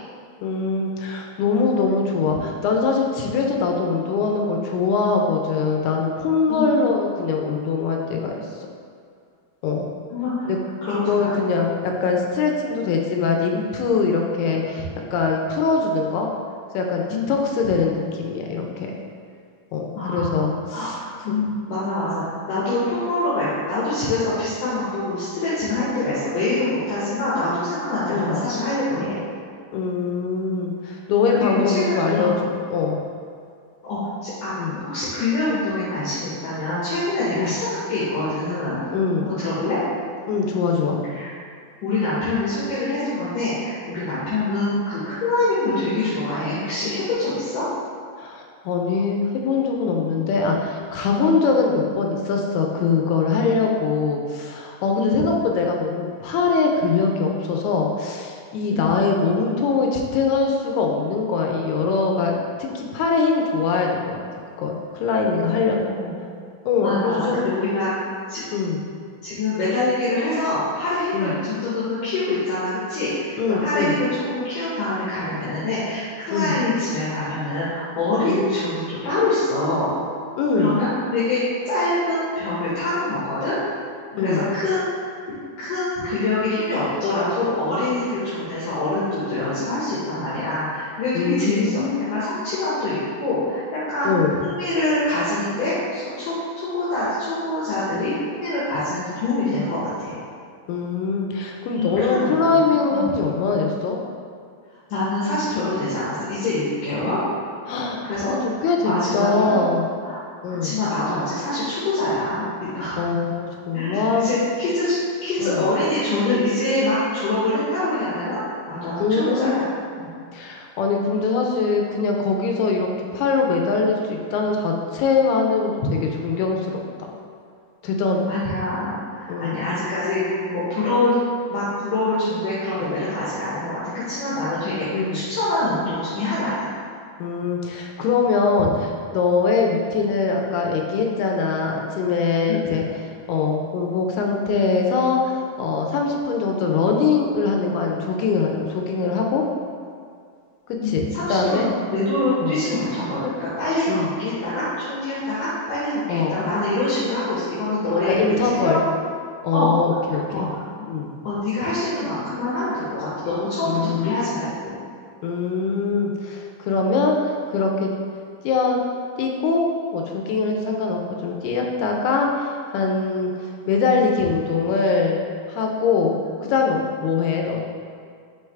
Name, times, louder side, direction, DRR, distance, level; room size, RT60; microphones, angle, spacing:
voice 1, 0.4-8.4 9.6-9.9 10.5-10.6 10.9-16.3 16.7-18.9 19.7-21.0 21.3-21.4 28.1-28.4 29.7-33.0 34.6-34.8 37.3-37.6 38.9-39.3 40.3-41.0 48.2-62.3 62.6-64.2 64.6-65.9 66.7-67.4 68.5-68.8 71.1-71.3 73.4-74.0 76.3-76.6 78.2-78.4 80.4-80.8 84.2-84.5 91.1-92.1 94.0-94.4 100.7-104.0 107.7-109.9 110.4-110.8 113.0-114.3 115.4-115.7 119.0-119.7 120.3-125.7 126.2-126.8 127.8-128.4 129.3-129.7 134.9-135.2 137.2-142.9 143.3-149.4 150.7-151.7 152.4-152.6 153.9-154.1 156.1-156.4 158.1-158.8 159.4-160.5 160.9-161.1 163.7-164.1 165.2-167.9 168.4-168.8 169.2-169.6 169.9-175.2 175.5-177.6, left 4 dB, 90° left, 1 dB, 2.7 m, -22 dB
voice 2, 10.1-10.5 10.8-11.3 17.1-17.3 20.0-20.9 21.2-29.2 31.4-32.4 33.8-38.8 39.2-39.8 41.1-41.3 41.8-47.6 55.0-55.2 58.7-58.8 65.8-66.1 66.8-67.9 68.3-68.4 69.2-79.9 80.6-83.6 84.1-84.9 85.6-91.8 92.1-94.1 94.4-96.3 96.7-100.2 101.7-102.6 102.9-103.1 104.9-107.2 108.0-108.5 108.9-109.6 110.0-110.2 110.5-113.0 113.7-114.9 115.2-118.4 118.7-119.6 120.0-120.1 128.3-131.1 131.5-136.7 142.5-142.7 150.8-158.2 158.4-158.8 159.5-159.7 160.3-160.6 161.2-164.8, left 2 dB, 65° left, -10 dB, 2.5 m, -25 dB
6.2 x 4.7 x 3.3 m, 2.3 s
omnidirectional pair, 4.4 m